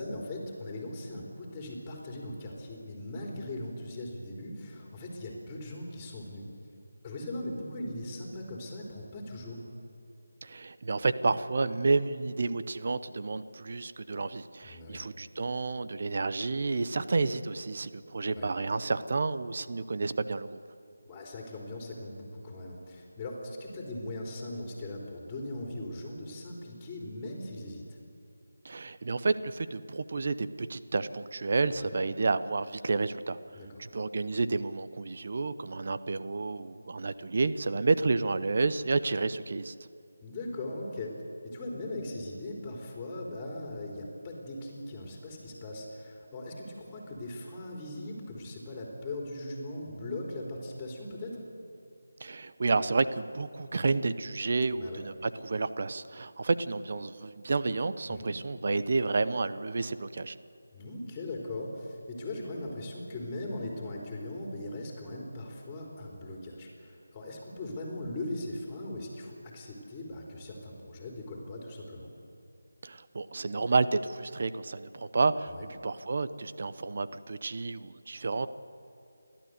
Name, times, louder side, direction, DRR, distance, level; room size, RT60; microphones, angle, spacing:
voice 1, 0.0-6.5 7.0-9.6 14.6-15.0 18.3-18.5 21.0-28.0 31.7-32.0 33.5-33.8 40.2-41.2 41.4-51.4 54.7-55.0 58.1-58.3 60.7-72.1 75.5-75.6, left 1 dB, 15° left, -1 dB, 3.8 m, -39 dB
voice 2, 10.4-20.6 28.6-39.7 52.2-60.4 72.8-78.5, right 3 dB, 45° right, 13 dB, 0.8 m, -30 dB
30.0 x 12.0 x 8.1 m, 2.7 s
figure-of-eight pair, 160°, 0 cm